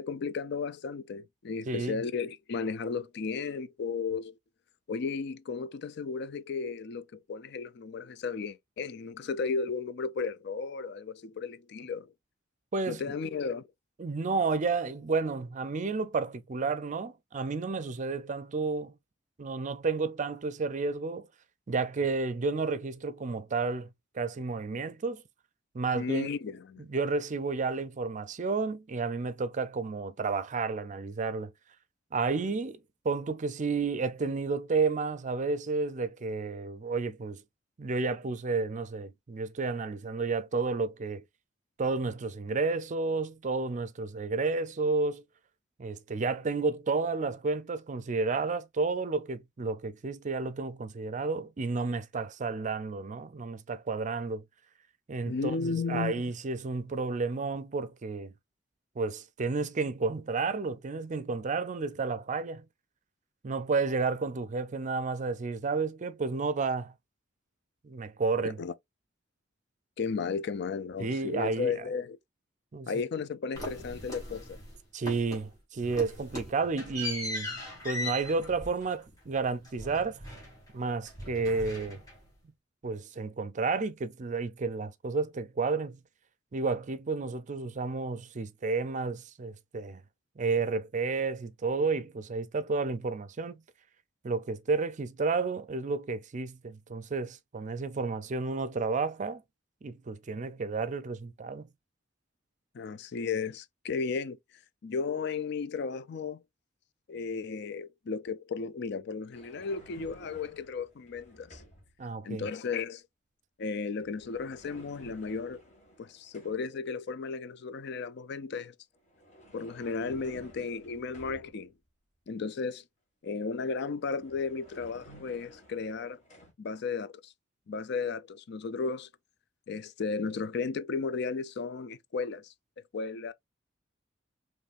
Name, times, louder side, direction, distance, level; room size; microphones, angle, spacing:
voice 1, 0.0-4.3 4.9-12.1 12.9-13.7 25.9-26.9 55.2-56.1 68.4-68.7 70.0-72.2 72.9-74.6 102.7-104.4 104.8-106.4 107.1-111.6 112.2-113.0 113.6-115.6 116.0-118.7 119.5-121.7 122.3-122.8 123.2-126.2 126.6-127.3 127.7-129.1 129.7-132.5 132.9-133.3, left 5 dB, 60° left, 0.4 m, -34 dB
voice 2, 1.7-2.0 12.7-13.1 14.0-19.0 19.4-21.3 21.7-25.2 25.7-26.3 26.9-31.5 32.1-37.4 37.8-41.2 41.8-45.2 45.8-54.4 55.1-55.6 55.9-58.3 59.0-62.6 63.4-66.9 67.8-68.6 71.0-71.7 72.7-72.9 74.9-80.2 80.7-82.0 82.8-86.0 86.5-90.0 90.4-93.6 94.2-99.4 99.8-101.7 112.0-112.4, right 4 dB, 40° right, 0.5 m, -31 dB
sound 1, 73.5-74.8 75.0-75.5 75.8-80.8 81.0-82.3, left 1 dB, 20° left, 2.5 m, -39 dB
sound 2, 109.3-112.0 114.0-116.8 118.9-121.8 123.8-123.9 124.1-126.5, equal, 40° left, 1.9 m, -54 dB
5.1 x 3.1 x 2.5 m
head